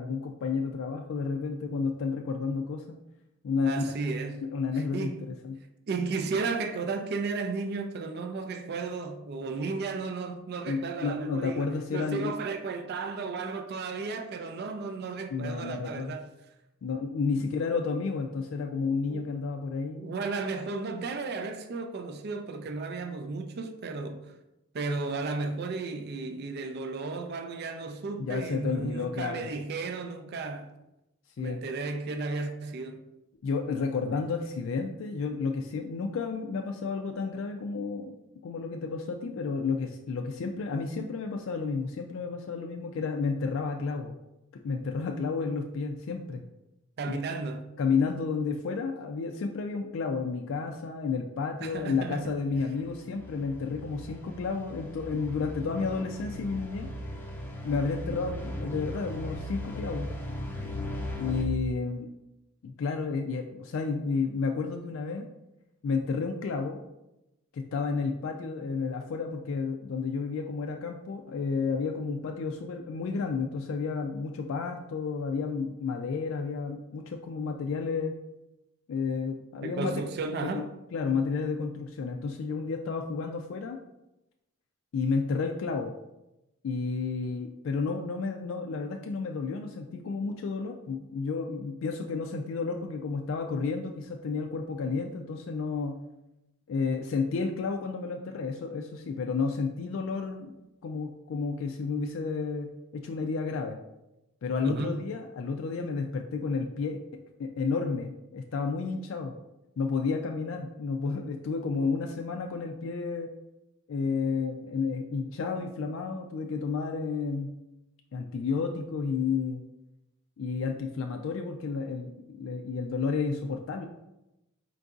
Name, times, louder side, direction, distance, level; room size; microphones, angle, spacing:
voice 1, 0.0-3.0 3.4-3.8 4.4-5.6 10.6-12.3 15.3-16.2 16.8-20.2 28.2-29.5 31.4-31.6 33.4-38.1 38.4-44.2 44.6-46.4 47.1-47.2 47.8-56.9 57.6-60.1 61.2-62.1 62.6-65.3 65.8-66.8 67.5-78.2 78.9-79.9 80.5-80.7 80.9-83.8 84.9-85.9 86.6-96.0 96.7-100.5 100.8-103.8 104.4-107.0 107.4-109.3 109.8-113.3 113.9-117.5 118.1-119.6 120.4-123.9, left 4 dB, 70° left, 0.3 m, -31 dB
voice 2, 3.6-4.4 4.7-5.2 5.9-16.3 19.1-19.2 19.9-24.2 24.7-30.7 31.4-33.0 47.0-47.6 51.6-52.4 79.6-80.7 104.6-104.9, right 4 dB, 50° right, 0.4 m, -34 dB
sound 1, 51.8-61.4, left 1 dB, 10° left, 0.5 m, -38 dB
4.6 x 3.8 x 2.4 m
head